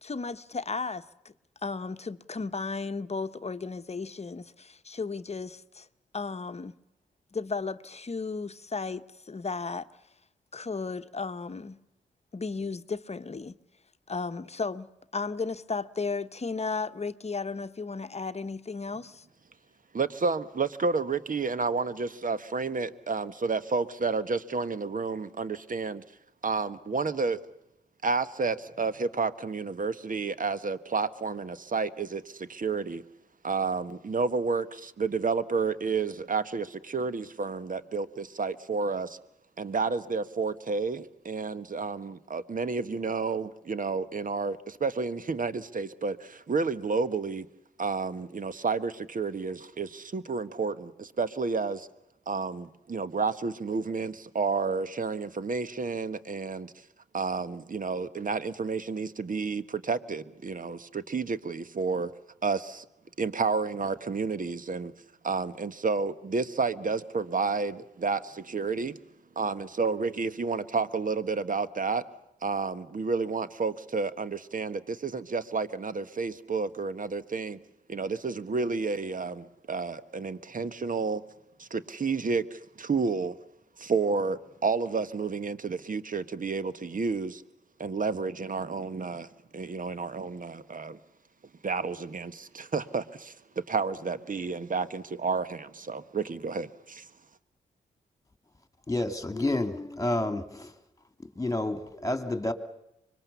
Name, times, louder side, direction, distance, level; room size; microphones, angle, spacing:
voice 1, 0.0-1.3 1.6-5.9 6.1-6.7 7.3-9.9 10.5-11.8 12.3-13.6 14.1-19.2, left 4 dB, 35° left, 1.1 m, -34 dB
voice 2, 19.9-26.0 26.4-27.4 28.0-33.0 33.4-39.2 39.6-47.5 47.8-51.9 52.3-56.7 57.1-62.1 62.4-62.8 63.2-64.9 65.2-69.0 69.3-72.0 72.4-77.6 77.9-81.2 81.6-83.3 83.8-87.4 87.8-89.3 89.5-91.0 91.6-93.3 93.7-97.1, right 4 dB, 45° right, 1.5 m, -30 dB
voice 3, 98.9-100.7 101.4-102.5, left 2 dB, 15° left, 2.5 m, -29 dB
25.0 x 22.5 x 7.0 m
hypercardioid pair, 40°, 19 cm